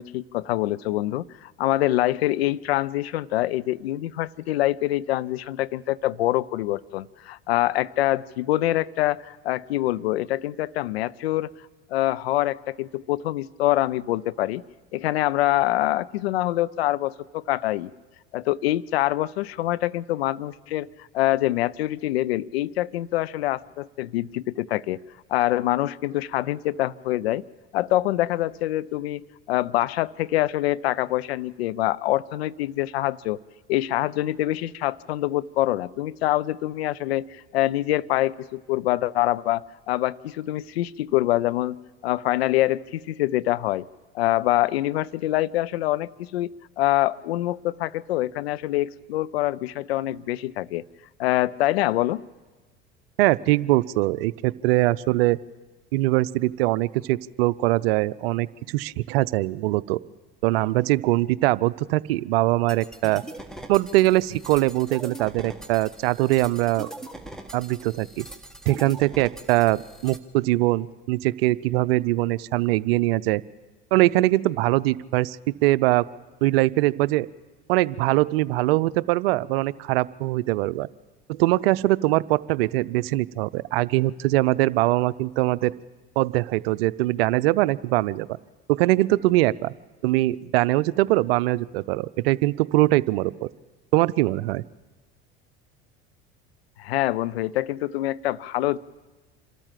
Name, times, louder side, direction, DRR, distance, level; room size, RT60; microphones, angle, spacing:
voice 1, 0.0-11.5 11.9-14.6 14.9-17.9 18.3-20.9 21.1-25.0 25.3-27.4 27.7-33.4 33.7-41.8 42.0-43.8 44.1-50.8 51.2-52.2 96.8-98.8, left 15 dB, 80° left, 19 dB, 0.5 m, -25 dB
voice 2, 53.2-55.4 55.9-60.0 60.4-63.2 63.7-66.9 67.5-68.2 68.7-73.4 73.9-76.0 76.4-77.3 77.7-80.9 81.3-85.7 86.2-88.3 88.7-89.7 90.0-93.5 93.9-94.6, right 18 dB, 70° right, 18 dB, 0.6 m, -22 dB
sound 1, 62.7-70.2, right 1 dB, ahead, 1.6 m, -41 dB
26.5 x 13.5 x 7.5 m, 1.2 s
hypercardioid pair, 75°, 31 cm